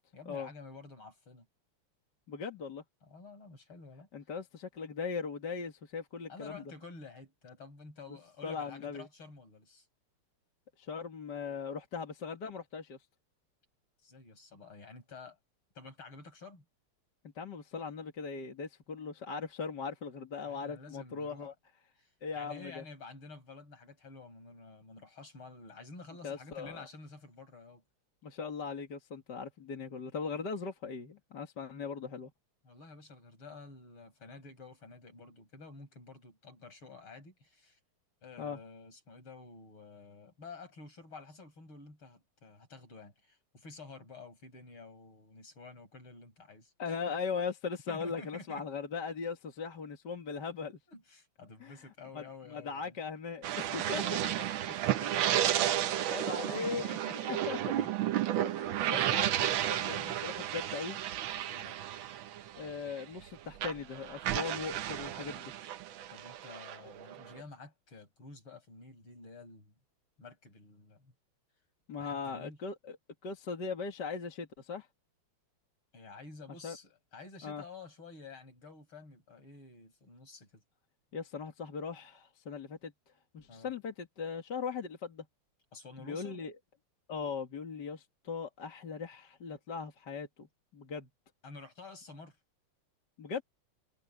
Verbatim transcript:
يا ابني اه العجمي برضه معفنه. بجد والله. اه لا لا مش حلوه لا. انت يا اسطى شكلك داير ودايس وشايف كل انا الكلام رحت ده. كل حته. طب انت اقول لك الصلاة على على حاجه، انت رحت النبي. شرم ولا لسه؟ شرم آه، رحتها بس الغردقه ما رحتهاش يا اسطى. ازاي يا اسطى بقى يعني انت؟ طب انت عجبتك شرم؟ انت يا عم بالصلاة على النبي كده ايه دايس في كله، ش- عارف شرم وعارف الغردقه احنا وعارف لازم مطروح و... نروح. ايه يا يعني عم ايه يعني ده. يبقى عندنا في بلدنا حاجات حلوه ما نر- ما نروحهاش؟ مال عايزين انت نخلص يا الحاجات اللي هنا اسطى عشان نسافر بره يا. ما شاء الله عليك يا اسطى، انت عارف الدنيا كلها. طب الغردقه ظروفها ايه؟ انا اسمع ان هي برضه حلوه. والله يا باشا الغردقه الفنادق جو فنادق برضو كده، وممكن برضو تأجر شقق عادي. اه آه اسمه ايه ده، وبقى اكل وشرب على حسب الفندق اللي انت هت... هتاخده يعني. وفي سهر بقى وفي دنيا ونسوان وكل اللي انت عايزه. انا ايوه يا اسطى لسه هقول لك، انا اسمع الغردقه دي يا اسطى صياح ونسوان بالهبل. هتتبسط قوي مد- قوي قوي يعني. مدعكه هناك. عيب عليك. انا بحب بجد قوي. آه، النص التحتاني ده اسوان والاقصر والحاجات دي. طب انت مش جاي معاك كروز بقى في النيل دي اللي هي المركب ال- لحد ما النيل؟ الق- القصه دي يا باشا عايزه شتا صح؟ هي عايزة عشان بص، عايزة شتاء اه اه شوية يعني، الجو فاهم يبقى ايه في النص كده. يا اسطى انا واحد صاحبي راح السنه اللي فاتت، مش السنه اه اللي فاتت، آه، شهر واحد اللي فات ده. أسوان بيقول والأقصر. لي اه بيقول لي يا اسطى احلى رحله طلعها في حياته بجد. أنا رحتها لسه مرة. بجد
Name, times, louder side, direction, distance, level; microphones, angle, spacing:
voice 1, 0.1-1.5 3.0-4.1 6.3-9.9 14.0-15.4 15.8-16.6 20.5-21.5 22.0-27.8 32.6-37.8 38.2-46.7 47.9-48.6 50.9-53.0 53.7-57.5 57.8-58.1 58.8-59.1 61.4-61.8 66.1-69.7 70.2-71.1 72.0-72.6 75.9-80.6 83.5-83.7 85.7-86.4 91.4-92.4, left 3 dB, 70° left, 7.4 m, -50 dB
voice 2, 2.3-2.8 4.1-6.6 8.4-9.1 10.8-13.0 17.4-21.5 22.2-22.8 26.2-26.9 28.2-32.3 38.4-38.6 46.8-50.8 51.6-51.7 52.1-54.2 56.1-57.0 57.3-57.8 58.4-61.0 62.6-65.5 71.9-73.0 73.2-74.9 76.6-76.8 77.4-77.6 81.1-82.9 83.3-85.3 86.1-86.5 87.1-90.5 90.7-91.1 93.2-93.4, left 5 dB, 50° left, 2.4 m, -39 dB
sound 1, 53.4-63.3 63.6-67.4, right 11 dB, 70° right, 1.5 m, -33 dB
omnidirectional pair, 2.4 m